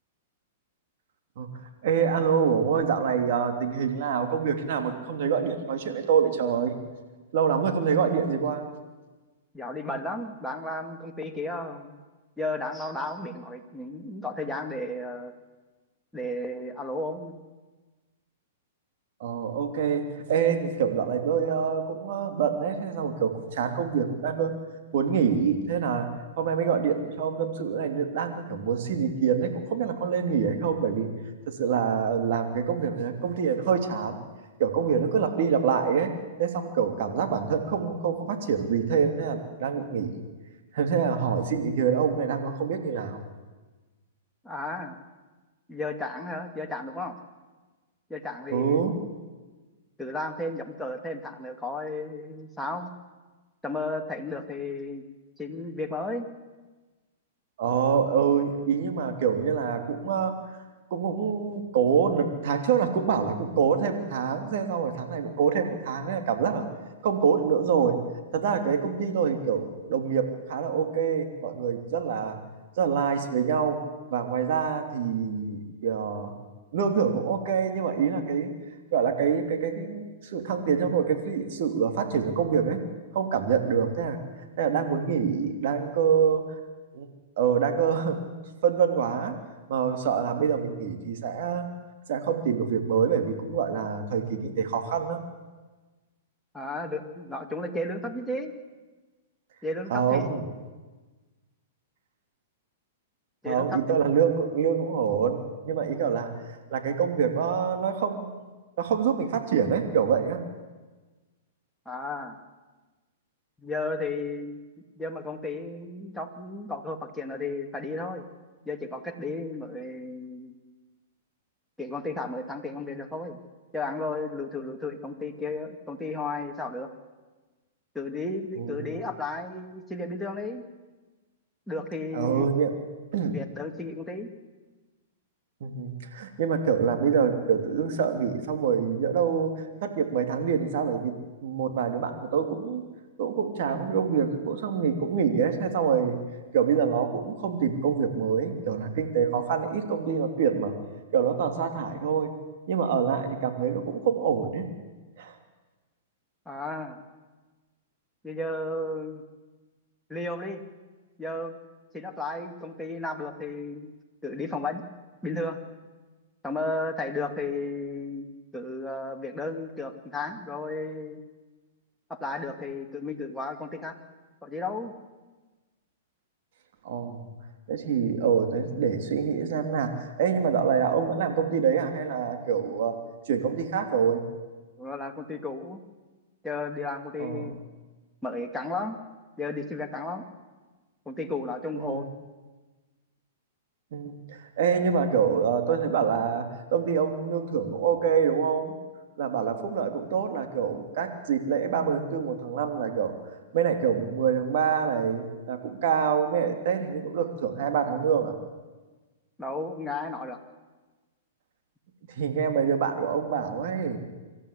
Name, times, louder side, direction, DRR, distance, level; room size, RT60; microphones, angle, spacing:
voice 1, 1.8-6.8 7.3-8.6 19.2-20.0 20.3-24.5 24.9-26.1 26.4-31.1 31.5-34.2 34.6-36.1 36.4-40.2 40.7-43.2 48.5-48.9 57.6-60.3 60.9-66.7 67.0-68.0 68.3-72.4 72.8-73.8 74.1-76.3 76.7-78.5 78.9-82.8 83.1-84.2 84.6-86.4 86.9-87.1 87.4-88.2 88.6-89.3 89.7-91.7 92.1-95.2 99.9-100.4 103.4-106.3 106.7-108.4 108.8-110.4 128.6-128.8 132.1-132.7 133.1-133.4 135.6-141.1 141.4-142.8 143.2-146.2 146.5-150.7 151.1-152.3 152.7-154.7 155.2-155.3 176.8-177.3 177.7-182.9 183.3-184.2 187.2-187.5 191.7-192.1 193.9-198.7 199.2-203.1 203.5-208.3 212.2-214.0, right 7 dB, 60° right, 5 dB, 3.1 m, -26 dB
voice 2, 9.5-12.0 12.4-15.3 16.1-17.4 44.4-45.0 45.7-47.2 48.1-48.8 50.0-52.9 53.6-55.1 55.4-56.3 96.5-98.5 99.6-100.3 103.4-103.7 111.9-112.4 113.6-114.6 115.0-118.3 118.7-120.5 121.8-123.4 123.7-126.9 127.9-130.6 131.7-132.5 133.3-134.3 156.5-157.0 158.2-159.2 160.1-160.6 161.2-161.6 161.9-163.9 164.2-164.8 165.2-165.6 166.4-171.2 172.1-174.0 174.4-174.9 184.8-185.8 186.4-187.6 188.2-189.0 189.4-190.3 191.1-192.1 209.4-210.4, left 2 dB, 5° left, 2 dB, 2.4 m, -33 dB
26.0 x 13.5 x 8.4 m, 1.3 s
hypercardioid pair, 115°, 0 cm